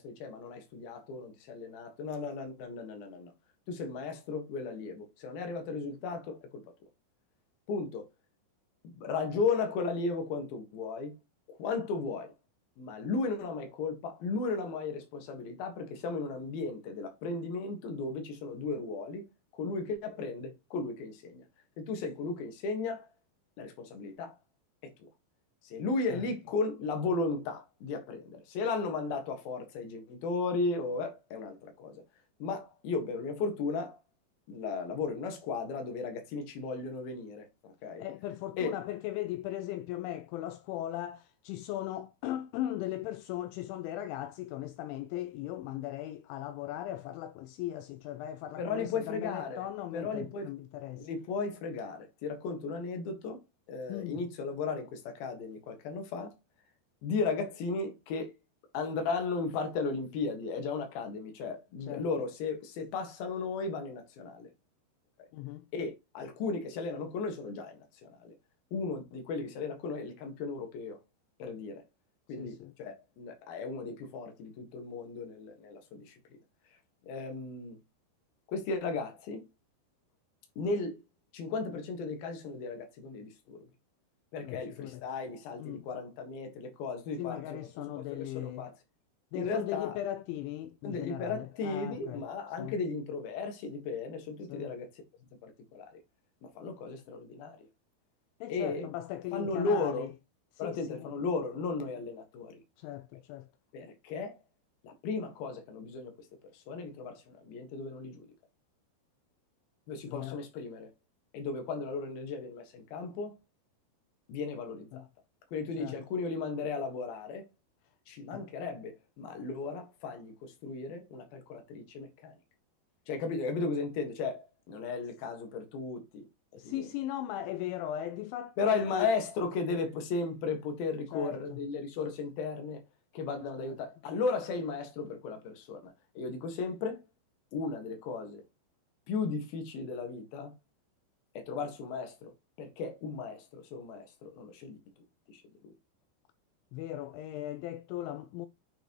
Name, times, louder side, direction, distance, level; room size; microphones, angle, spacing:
voice 1, 0.0-3.3 3.7-6.6 7.7-8.1 8.8-11.1 11.5-12.3 12.8-19.2 19.5-21.4 21.8-23.1 23.6-24.4 24.8-25.1 25.6-32.0 32.4-34.0 34.5-38.0 38.6-38.7 48.6-49.7 49.9-50.5 51.0-53.4 53.7-56.3 57.0-58.3 58.7-64.5 65.2-65.3 65.7-68.3 68.7-71.0 71.4-71.8 72.3-76.2 77.0-77.8 78.5-79.4 80.6-81.0 81.3-83.7 84.3-88.7 89.3-90.0 90.8-95.0 95.4-96.0 96.4-97.7 98.5-98.9 99.3-100.1 100.6-102.6 103.7-104.4 104.8-106.1 106.5-108.3 109.9-110.9 111.3-113.4 114.3-115.1 115.5-117.4 118.1-122.3 123.1-126.2 126.5-126.9 128.6-132.8 133.1-137.0 137.5-138.4 139.1-140.5 141.3-142.3 142.6-144.8 145.3-145.7, left 4 dB, 60° left, 3.1 m, -35 dB
voice 2, 38.0-51.1 53.9-54.2 61.8-62.1 65.3-65.7 72.4-72.7 84.4-85.1 85.6-85.9 87.2-88.7 89.3-92.3 92.6-92.7 94.5-94.7 98.4-100.1 100.5-101.1 102.8-103.5 110.1-110.4 114.9-115.1 115.8-116.0 118.3-118.5 126.6-129.1 131.1-131.6 133.6-133.8 146.7-148.5, left 13 dB, 85° left, 2.9 m, -38 dB
8.1 x 6.3 x 3.1 m
omnidirectional pair, 5.5 m